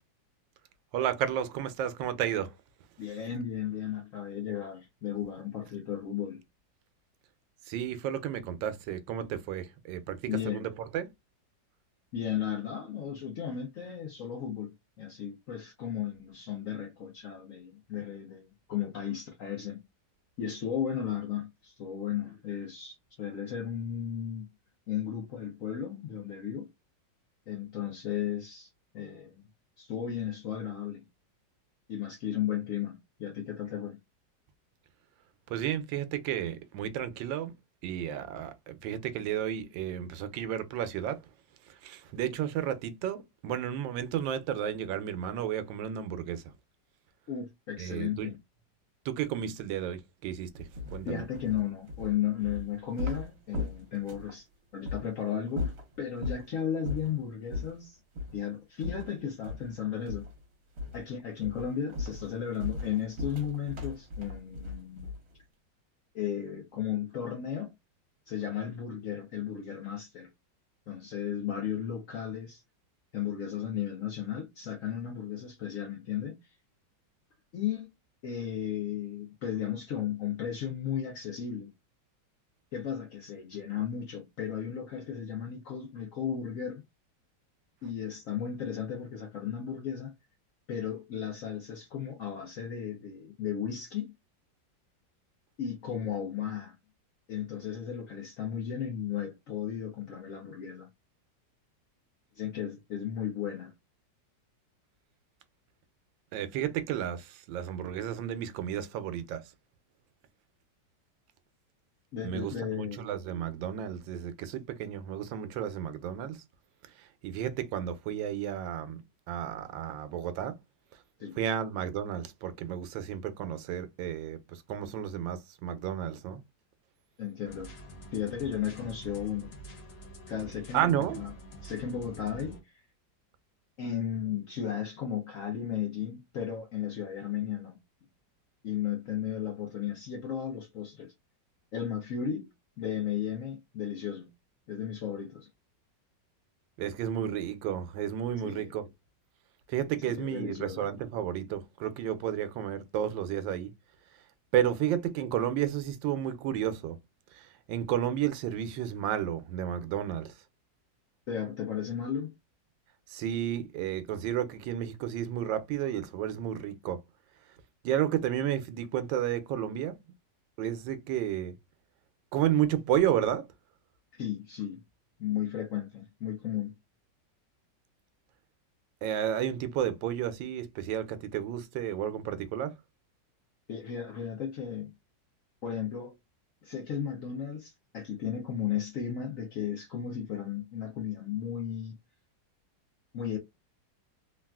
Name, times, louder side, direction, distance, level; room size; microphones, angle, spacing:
voice 1, 0.9-2.5 7.7-11.1 35.5-37.5 37.8-41.2 41.7-46.4 47.8-48.3 49.0-51.2 106.3-109.5 112.2-116.4 117.0-119.0 119.3-120.6 121.4-126.4 130.7-131.2 146.8-148.8 149.7-153.7 154.5-157.0 157.3-160.3 163.1-167.0 167.8-170.0 170.6-171.6 172.3-173.4 179.0-182.7, right 10 dB, 90° right, 1.3 m, -32 dB
voice 2, 3.0-6.4 10.3-10.7 12.1-19.8 20.4-24.5 24.9-26.7 27.5-29.4 29.8-31.1 31.9-34.0 47.3-48.4 51.0-54.5 54.7-58.0 58.3-60.3 60.9-65.1 66.1-67.7 68.3-70.3 70.9-72.6 73.1-76.5 77.5-77.9 78.2-81.7 82.7-86.8 87.8-90.1 90.7-94.1 95.6-96.8 97.3-100.9 102.3-103.7 112.1-113.1 121.2-121.4 127.2-127.7 128.1-129.6 130.3-131.3 131.6-132.8 133.8-137.8 138.6-141.1 141.7-142.5 142.8-144.3 144.7-145.5 148.4-148.8 150.0-150.9 161.3-162.3 174.1-174.8 175.2-176.7 183.7-184.9 185.6-186.1 186.6-192.0 193.1-193.4, left 9 dB, 70° left, 0.7 m, -35 dB
sound 1, 50.7-54.4 54.8-55.0 55.5-56.5 56.8-57.2 57.5-57.7 58.1-58.4 58.8-59.8 60.1-60.4 60.8-61.1 61.4-65.3, left 3 dB, 60° right, 1.3 m, -37 dB
sound 2, 127.5-132.6, right 1 dB, 55° left, 1.2 m, -47 dB
3.5 x 2.3 x 2.3 m
omnidirectional pair, 2.0 m